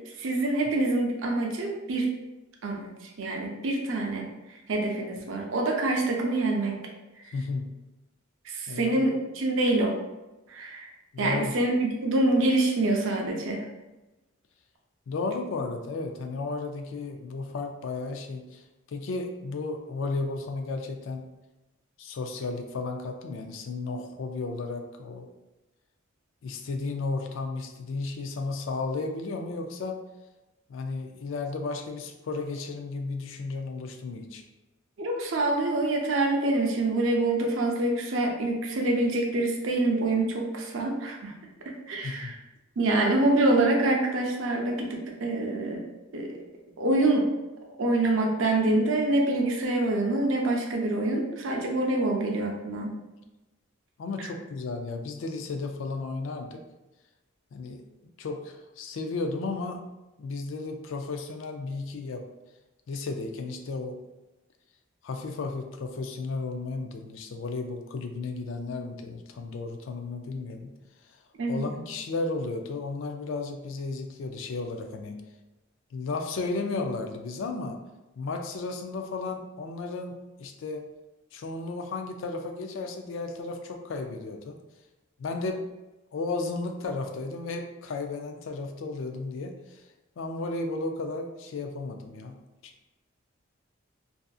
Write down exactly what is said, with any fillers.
Sizin hepinizin amacı bir amaç. Yani bir tane hedefiniz var. O da karşı takımı yenmek. Evet. Senin için değil o. Yani Yani senin vücudun gelişmiyor sadece. doğru bu arada, evet, hani o aradaki bu fark bayağı şey. Peki bu voleybol sana gerçekten sosyallik falan kattı mı? Yani senin o hobi olarak o istediğin ortam, istediğin şeyi sana sağlayabiliyor mu, yoksa hani ileride başka bir spora geçerim gibi bir düşüncen oluştu mu hiç? Yok, sağlıyor, yeterli benim için. Voleybolda fazla yüksel, yükselebilecek birisi değilim. Boyum çok kısa. Yani hobi olarak arkadaşlarla gidip e, e, oyun oynamak dendiğinde ne bilgisayar oyunu ne başka bir oyun. Sadece voleybol geliyor aklıma. Ama çok güzel ya. Biz de lisede falan oynardık. Hani çok seviyordum ama bizde de profesyonel bir iki ya, lisedeyken işte o hafif hafif profesyonel olmaya mı denir? İşte voleybol kulübüne gidenler mi denir? Tam doğru tanımını bilmiyorum. Olan Evet. kişiler oluyordu. Onlar birazcık bizi ezikliyordu şey olarak, hani laf söylemiyorlardı bize ama maç sırasında falan onların işte çoğunluğu hangi tarafa geçerse diğer taraf çok kaybediyordu. Ben de o azınlık taraftaydım ve hep kaybeden tarafta oluyordum diye. Ben voleybolu o kadar şey yapamadım ya.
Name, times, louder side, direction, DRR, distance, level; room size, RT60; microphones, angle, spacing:
voice 1, 0.2-2.1 2.6-4.3 4.7-6.8 8.5-9.9 10.5-10.9 11.2-13.6 35.0-41.5 41.9-42.4 42.8-45.8 46.1-46.3 46.8-47.3 47.8-52.9 54.2-54.3 71.4-71.6, right 2 dB, 75° right, 1 dB, 0.5 m, -26 dB
voice 2, 7.3-7.7 8.7-9.0 11.1-11.5 15.1-21.3 22.0-25.3 26.4-30.0 30.7-34.4 42.0-42.3 54.0-56.6 57.5-57.8 58.2-59.8 60.2-62.2 62.9-63.9 65.0-70.7 71.5-75.2 75.9-77.8 78.2-80.8 81.3-84.5 85.2-85.6 86.1-89.8 90.2-92.4 92.6-92.7, left 3 dB, 70° left, 4 dB, 0.3 m, -34 dB
2.6 x 2.4 x 2.3 m, 1.0 s
head